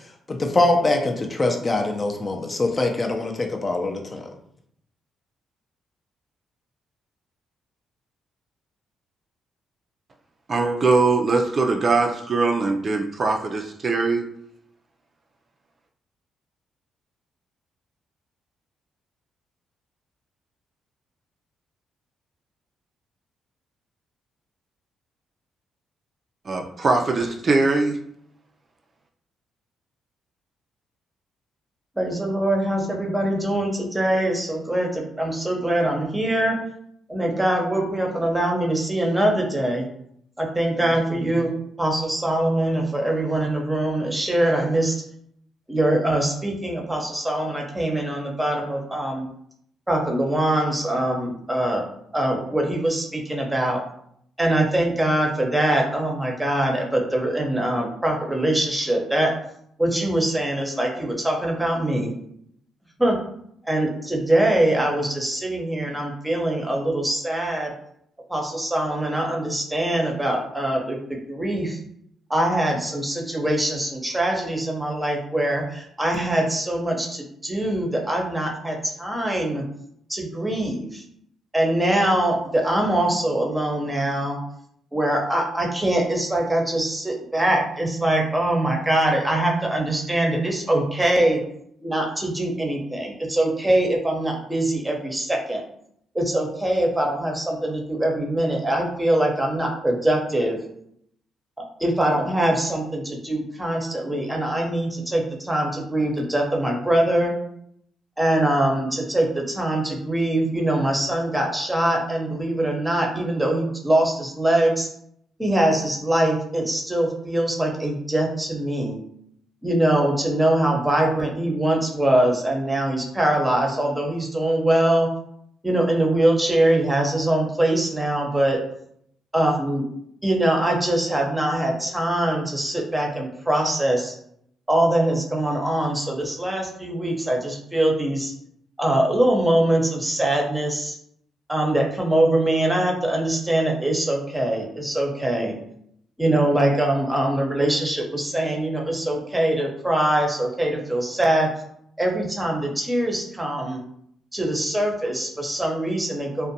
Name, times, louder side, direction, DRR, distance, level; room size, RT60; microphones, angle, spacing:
voice 1, 0.3-4.2, left 2 dB, 35° left, 3 dB, 0.4 m, -23 dB
voice 2, 10.5-14.2 26.5-28.0, right 3 dB, 45° right, 3 dB, 0.3 m, -21 dB
voice 3, 32.0-36.6 37.1-39.9 40.4-45.0 45.7-49.3 49.9-51.8 52.1-53.8 54.4-59.3 59.8-62.1 63.0-63.2 63.6-67.7 68.3-71.8 72.3-79.6 80.1-81.0 81.5-84.4 84.9-91.4 91.8-95.6 96.1-100.6 101.8-107.3 108.2-114.9 115.4-119.0 119.6-125.1 125.6-128.6 129.3-129.8 130.2-134.1 134.7-138.3 138.8-141.0 141.5-145.6 146.2-151.5 152.0-153.8 154.3-156.5, right 1 dB, 10° right, 0 dB, 0.7 m, -23 dB
2.5 x 2.1 x 2.7 m, 0.71 s
supercardioid pair, 60°, 0 cm